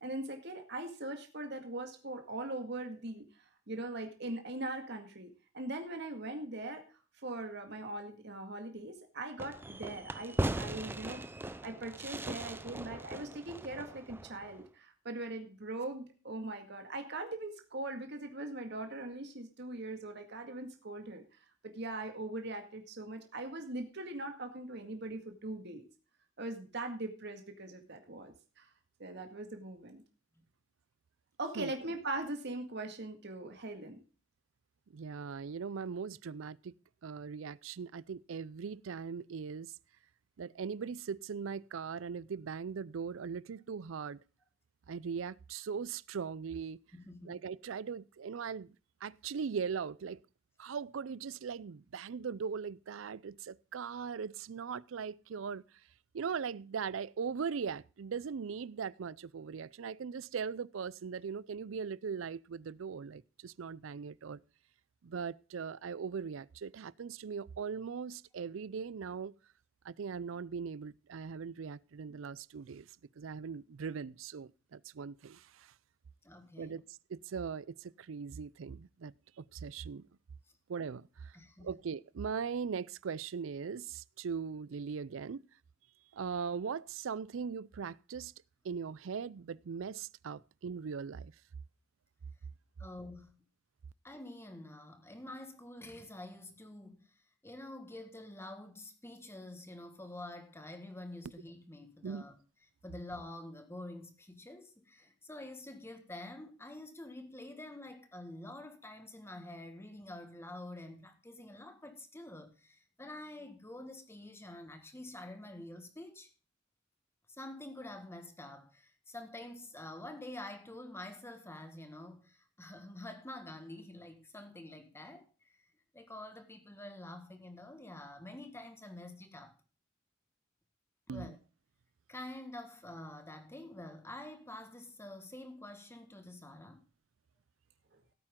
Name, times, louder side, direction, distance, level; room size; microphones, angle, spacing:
voice 1, 0.0-3.2 3.7-6.8 7.2-11.3 11.6-21.2 21.6-25.9 26.4-28.7 29.0-30.0 31.4-34.0, right 2 dB, 60° right, 2.0 m, -41 dB
Fireworks, 9.4-14.6, right 1 dB, 10° right, 0.5 m, -39 dB
voice 2, 34.9-36.7 37.0-39.7 40.4-44.2 44.9-46.8 47.3-48.7 49.0-50.2 50.6-55.6 56.1-64.4 65.0-69.3 69.8-72.9 73.2-75.7 76.6-76.8 77.1-80.1 80.7-81.3 81.6-85.5 86.1-88.3 88.6-91.3 102.0-102.2 131.1-131.3, right 6 dB, 80° right, 0.4 m, -40 dB
voice 3, 46.9-47.4 72.1-72.2 76.2-76.8 81.3-81.7 92.8-93.4 94.0-97.1 97.4-102.3 102.8-116.3 117.3-125.6 125.9-129.5 131.1-131.4 132.1-136.8, left 1 dB, 15° left, 1.7 m, -48 dB
16.5 x 8.8 x 3.7 m
head